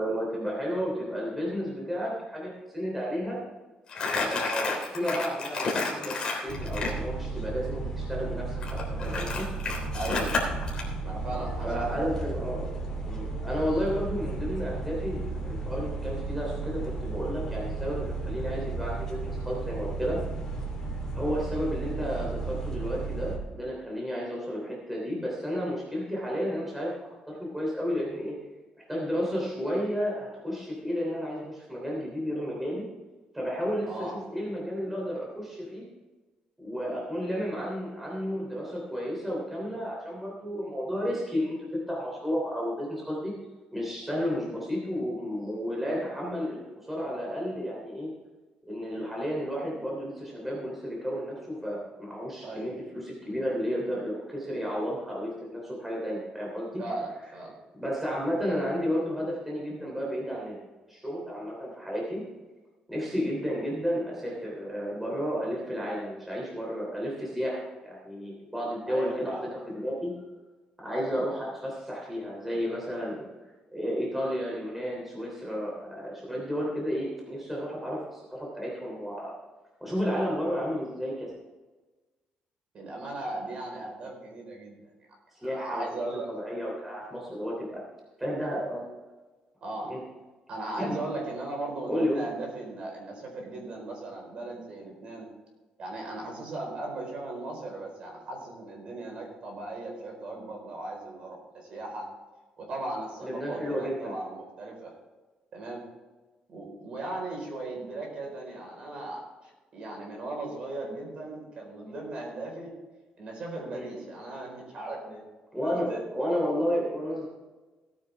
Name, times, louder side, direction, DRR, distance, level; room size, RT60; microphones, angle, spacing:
voice 1, 0.0-3.4 4.1-9.4 11.6-12.7 13.0-20.2 21.1-28.3 28.9-32.8 33.3-35.8 36.6-43.3 43.7-46.6 46.9-48.1 48.7-56.8 57.8-60.6 60.9-62.2 62.9-69.3 69.7-70.1 70.8-73.3 73.7-79.3 79.8-81.3 85.3-87.8 88.2-88.8 89.8-90.0 90.8-91.0 91.9-92.2 103.2-104.1 113.7-113.9 115.5-117.3, equal, 5° right, -4 dB, 3.2 m, -32 dB
Crumpling crinkling, 3.9-7.0 8.6-10.8, left 4 dB, 30° left, 3.3 m, -30 dB
sound 1, 6.5-23.4, right 3 dB, 15° left, 3.2 m, -34 dB
voice 2, 9.9-10.4 11.0-12.2 33.9-34.2 52.4-52.7 56.8-57.5 68.9-69.5 82.7-84.9 85.4-86.3 89.6-90.0 90.5-95.3 95.8-102.1 102.6-104.9 105.5-105.8 106.5-112.8 113.2-115.2 115.6-116.0, right 2 dB, 40° right, 0 dB, 4.5 m, -37 dB
17.0 x 9.4 x 3.5 m, 1.2 s
cardioid pair, 170°, 3 cm